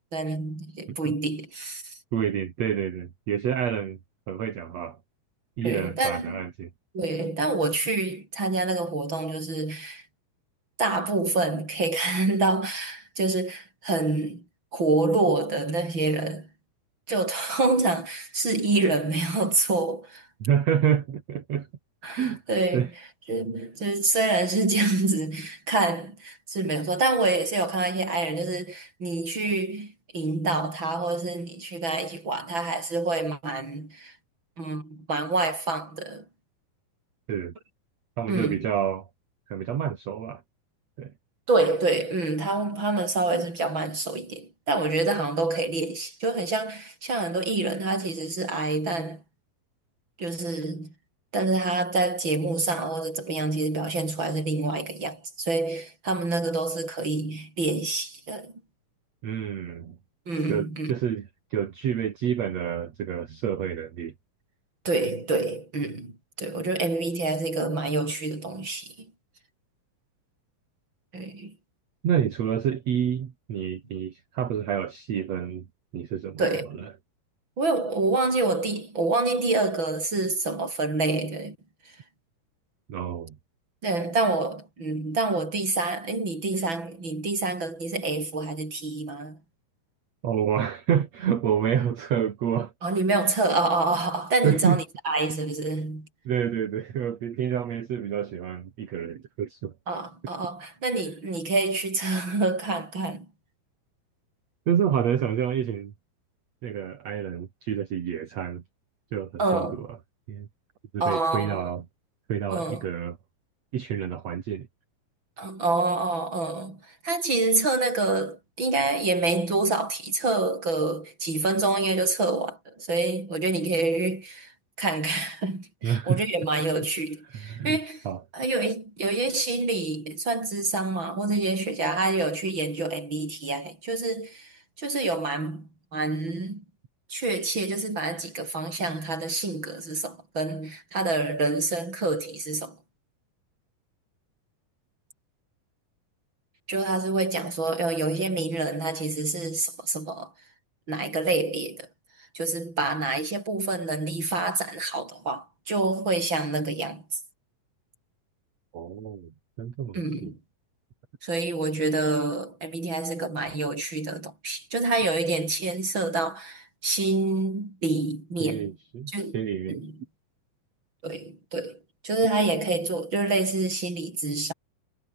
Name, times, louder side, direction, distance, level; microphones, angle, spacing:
voice 1, 0.1-2.0 5.6-6.4 6.9-10.0 10.8-14.4 14.7-16.5 17.1-20.3 22.0-22.9 23.3-34.1 34.6-36.2 38.3-38.6 41.5-49.2 50.2-50.9 51.3-58.5 60.3-60.9 64.8-66.1 66.4-69.1 71.1-71.6 76.4-76.9 77.6-81.6 83.8-89.4 92.8-96.1 99.9-103.3 109.4-109.9 111.0-111.6 112.5-112.9 115.4-124.5 124.8-128.0 128.3-136.6 137.1-142.8 146.7-150.3 150.9-151.9 152.3-157.0 159.9-160.4 161.2-168.7 169.1-169.4 169.7-170.0 171.0-171.8 172.0-174.5, right 3 dB, 30° right, 8.1 m, -27 dB
voice 2, 0.9-1.2 2.1-4.0 4.3-5.0 5.6-6.7 20.4-21.7 22.2-22.4 22.7-22.9 37.3-37.5 38.2-39.1 39.5-40.4 41.0-41.1 59.2-60.0 60.5-64.1 72.0-75.7 75.9-76.5 76.8-76.9 82.9-83.4 90.2-92.7 94.4-94.8 96.3-99.7 104.7-105.9 106.6-108.6 109.1-109.9 110.3-110.5 110.9-111.8 112.3-113.2 113.7-114.7 125.8-126.2 127.3-127.8 128.1-128.2 158.7-160.3 168.4-169.8, right 9 dB, 50° right, 2.8 m, -28 dB
omnidirectional pair, 4.1 m